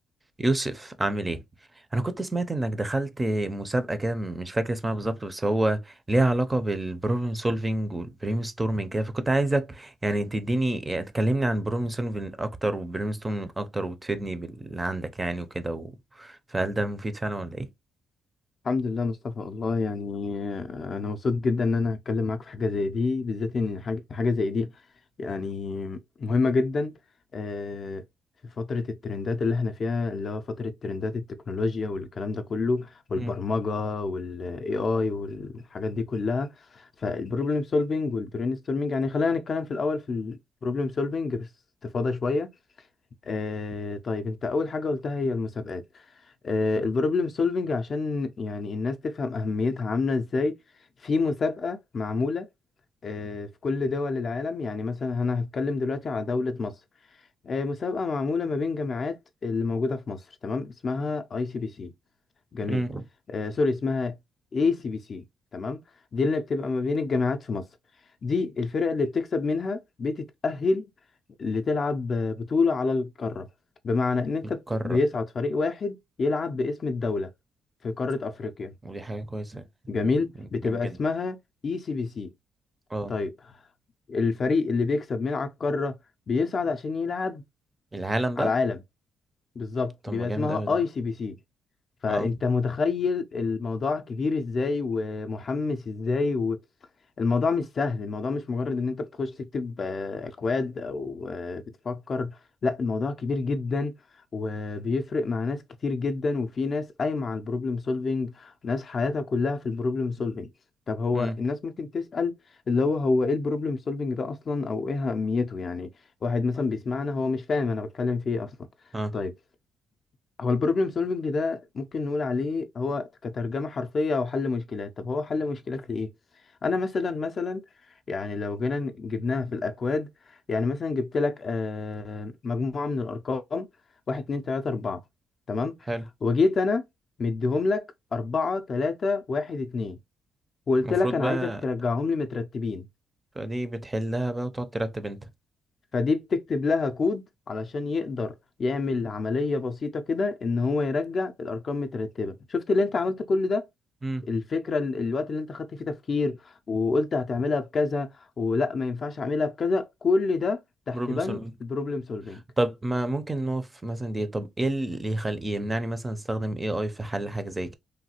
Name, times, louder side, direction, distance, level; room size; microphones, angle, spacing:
voice 1, 0.4-1.4 1.8-17.7 33.2-33.3 62.7-63.0 74.7-75.0 78.8-80.1 80.4-81.0 82.9-83.1 87.9-88.5 90.0-90.8 92.1-92.3 111.1-111.4 118.9-119.1 135.9-136.0 140.8-141.6 143.4-145.3 154.0-154.3 160.9-161.5 162.6-167.7, right 1 dB, 15° right, 0.4 m, -29 dB
voice 2, 18.6-24.7 25.2-26.9 27.3-28.0 28.6-41.5 41.8-42.5 43.2-46.0 46.4-50.6 51.0-52.5 53.0-56.7 57.4-61.9 62.5-62.8 63.3-64.2 64.5-65.2 65.5-65.8 66.1-67.7 68.2-70.9 71.4-73.5 73.8-77.3 77.8-78.7 79.9-81.4 81.6-82.3 83.1-83.3 84.1-86.0 86.3-87.4 88.4-88.8 89.6-91.3 92.0-96.6 97.2-103.9 104.3-110.5 110.9-112.4 112.7-115.9 116.2-118.5 119.1-119.3 120.4-126.1 126.6-127.6 128.1-130.1 130.5-133.7 134.1-135.0 135.5-135.8 136.2-136.8 137.2-140.0 140.7-142.9 145.9-153.7 154.3-158.1 158.4-160.6 160.9-162.4, left 3 dB, 45° left, 0.4 m, -28 dB
3.1 x 2.3 x 2.8 m
cardioid pair, 90°, 0 cm